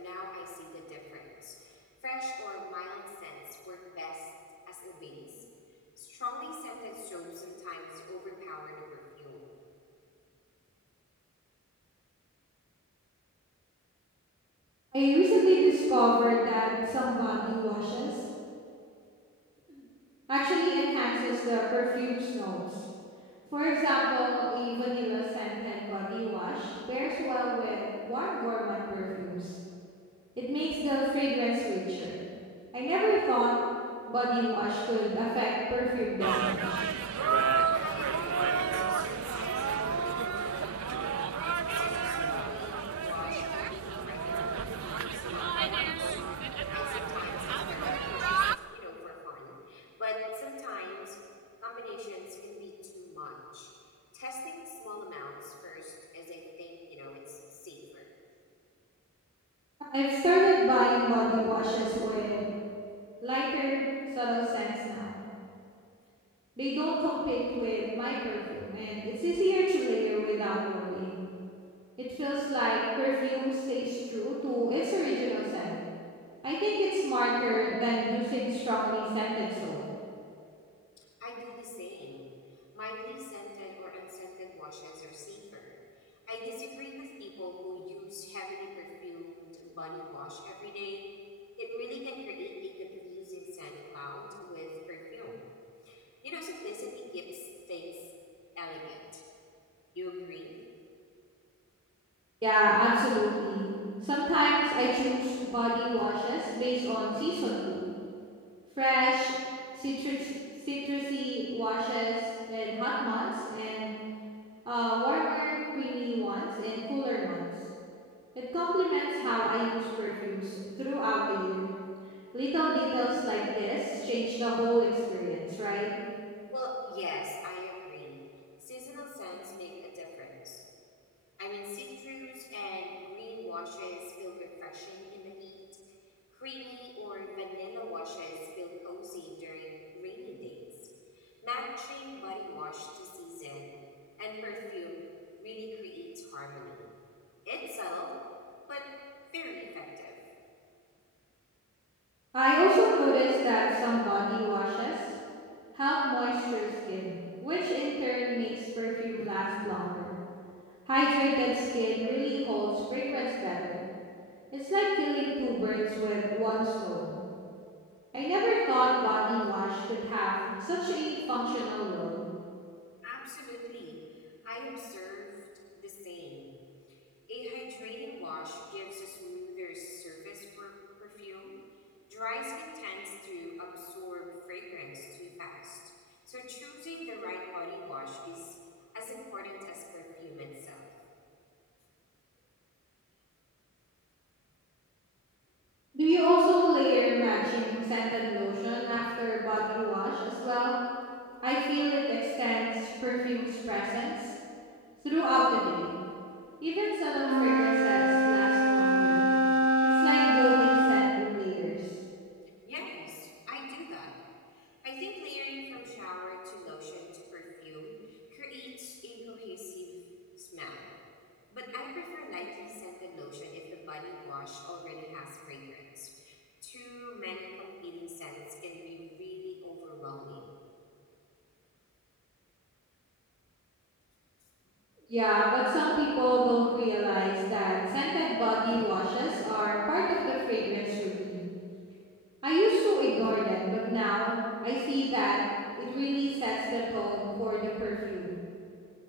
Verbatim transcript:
Now I see the difference. Fresh or mild scents work best as a base. Strongly scented soaps sometimes overpower the perfume. I recently discovered that some body washes actually enhances the perfume's notes. For example, a vanilla scented body wash pairs well with warm gourmet perfumes. It makes the fragrance richer. I never thought body wash could affect perfume this much. You know, for fun. But sometimes combinations can be too much. Testing small amounts first, as I think, you know, it's safer. I've started buying body washes with lighter, subtle scents now. They don't compete with my perfume, and it's easier to layer without worrying. It feels like perfume stays true to its original scent. I think it's smarter than using strongly scented soap. I do the same. Mildly scented or unscented washes are safer. I disagree with people who use heavily perfumed body wash every day. It really can create a confusing scent cloud with perfume. You know, simplicity keeps things elegant. You agree? Yeah, absolutely. Sometimes I choose body washes based on season too. Fresh, citrus, citrusy washes in hot months and uh, warmer, creamy ones in cooler months. It complements how I use perfumes throughout the year. Little details like this change the whole experience, right? Well, yes, I agree. Seasonal scents make a difference. I mean, citrus and green washes feel refreshing in the heat. Creamy or vanilla washes feel cozy during rainy days. Matching body wash to season and perfume really creates harmony. It's subtle, but very effective. I also noticed that some body washes help moisture skin, which in turn makes perfume last longer. Hydrated skin really holds fragrance better. It's like killing two birds with one stone. I never thought body wash could have such a functional role. Absolutely. I observed the same. A hydrating wash gives a smoother surface for perfume. Dry skin tends to absorb fragrance too fast. So choosing the right body wash is as important as perfume itself. Do you also layer matching scented lotion after body wash as well? I feel it extends perfume's presence throughout the day. Even subtle fragrances last longer. It's like building scent in layers. Yes, I do that. I think layering from shower to lotion to perfume creates a cohesive smell. But I prefer lightly scented lotion if the body wash already has fragrance. Too many competing scents can be really overwhelming. Yeah, but some people don't realize that scented body washes are part of the fragrance routine. I used to ignore them, but now I see that it really sets the tone for the perfume.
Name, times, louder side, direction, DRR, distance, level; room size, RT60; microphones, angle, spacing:
voice 1, 0.0-4.2 4.7-5.3 6.0-9.4 37.3-40.7 41.6-46.2 46.7-48.4 48.7-51.2 51.6-53.7 54.1-57.2 57.5-58.1 81.0-91.0 91.6-95.4 95.8-97.3 97.7-97.9 98.6-99.3 99.9-100.5 126.5-128.2 128.7-130.6 131.4-135.6 136.3-140.6 141.1-143.7 144.2-145.0 145.4-146.9 147.4-148.1 148.7-148.9 149.3-150.2 173.0-175.5 175.8-176.5 176.9-177.0 177.3-180.7 181.0-181.5 182.1-185.8 186.1-188.5 188.9-190.9 212.7-214.1 214.5-220.0 220.4-220.9 221.5-230.5, left 2 dB, 55° left, -5 dB, 4.0 m, -42 dB
voice 2, 14.9-18.2 19.7-19.8 20.3-22.8 23.5-29.5 30.4-32.2 32.7-33.5 34.1-36.9 59.9-62.5 63.2-63.8 64.1-65.2 66.6-71.2 72.0-75.8 76.4-79.8 102.4-103.7 104.0-107.9 108.8-109.3 109.7-110.3 110.7-112.2 112.5-113.9 114.7-117.5 118.4-121.7 122.3-126.1 152.3-155.1 155.7-160.1 160.9-163.8 164.5-167.2 168.1-172.3 195.9-200.8 201.4-204.3 205.0-206.0 206.6-209.2 209.9-211.9 235.1-241.5 242.4-245.4 245.8-248.4, equal, 25° right, -4 dB, 3.8 m, -29 dB
sound 1, 36.2-48.6, right 7 dB, 90° right, 0.6 m, -31 dB
Wind instrument woodwind instrument, 207.2-211.2, equal, 65° right, 1.8 m, -24 dB
20.5 x 19.0 x 8.9 m, 2.4 s
head